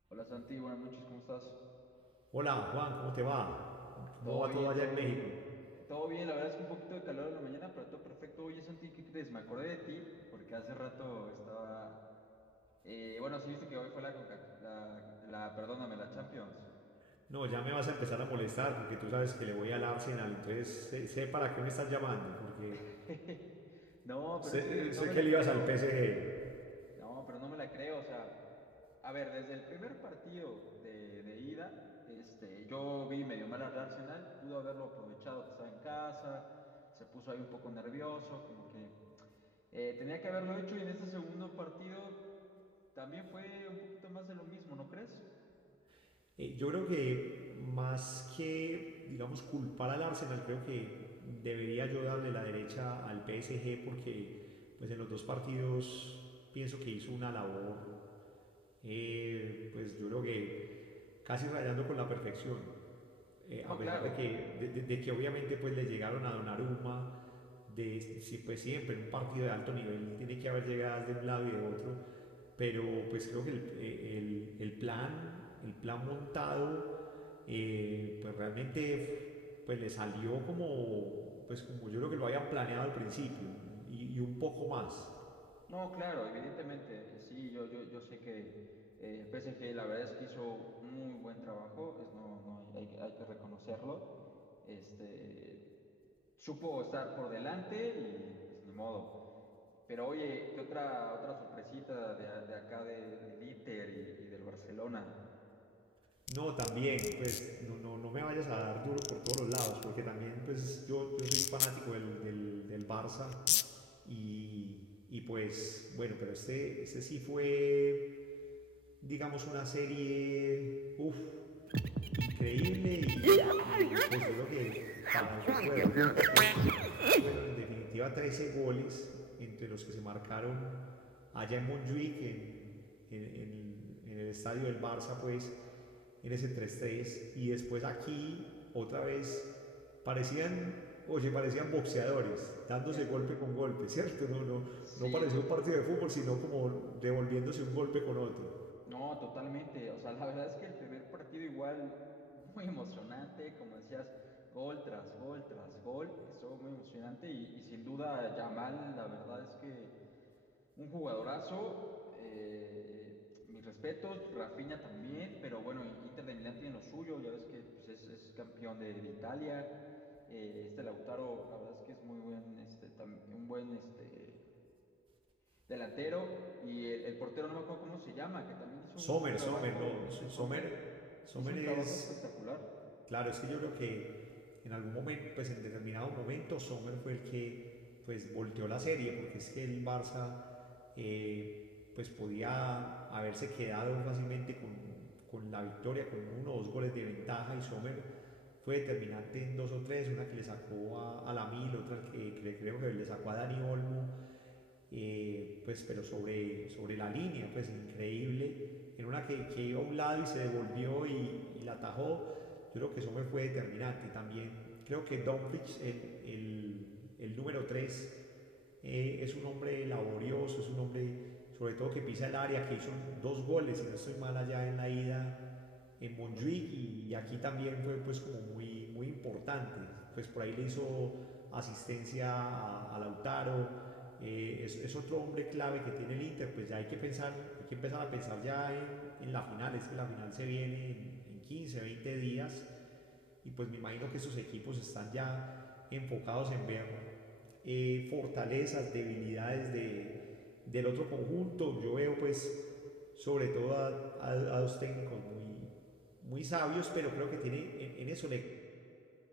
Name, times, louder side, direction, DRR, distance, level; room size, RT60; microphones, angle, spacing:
voice 1, 0.1-1.5 4.2-5.3 5.8-12.0 12.8-16.6 22.7-23.4 23.7-25.7 27.0-28.3 29.0-36.5 36.9-38.9 39.7-42.2 43.0-45.2 63.6-64.2 85.7-88.5 89.0-94.1 94.6-95.6 96.4-99.1 99.9-105.2 142.9-143.0 144.8-145.4 148.9-151.9 152.3-154.1 154.5-159.9 160.8-161.8 162.1-163.2 163.5-169.7 170.3-174.4 175.7-180.7 181.4-182.7 226.2-226.4, equal, 15° left, 1 dB, 2.2 m, -45 dB
voice 2, 2.3-3.6 4.0-5.3 17.3-22.8 24.4-26.3 45.9-46.0 46.4-47.2 47.5-50.9 51.2-56.2 56.5-58.0 58.8-60.9 61.2-62.7 63.4-67.2 67.7-72.2 72.6-79.2 79.7-85.1 106.3-113.7 114.0-114.8 115.1-118.0 119.0-121.4 122.2-124.8 125.1-126.6 127.2-129.1 129.4-130.8 131.3-132.8 133.1-135.8 136.2-138.5 138.7-139.4 140.0-140.8 141.1-148.5 179.0-180.7 181.3-182.1 183.1-184.1 184.6-187.6 188.0-190.4 191.0-191.5 191.9-198.2 198.6-204.5 204.9-208.6 209.0-218.1 218.8-221.3 221.6-225.4 226.0-242.9 243.4-245.6 245.9-247.0 247.6-250.1 250.7-252.5 253.2-255.7 256.2-258.4, right 1 dB, 30° right, 3 dB, 1.2 m, -39 dB
sound 1, 106.3-106.7 107.0-107.4 108.6-108.7 109.0-109.8 111.2-111.7 112.8-112.9 113.3-113.6, left 14 dB, 60° left, 0.5 m, -34 dB
sound 2, 121.7-124.4 124.7-127.4, right 4 dB, 50° right, 0.7 m, -31 dB
26.0 x 18.0 x 9.7 m, 2.9 s
head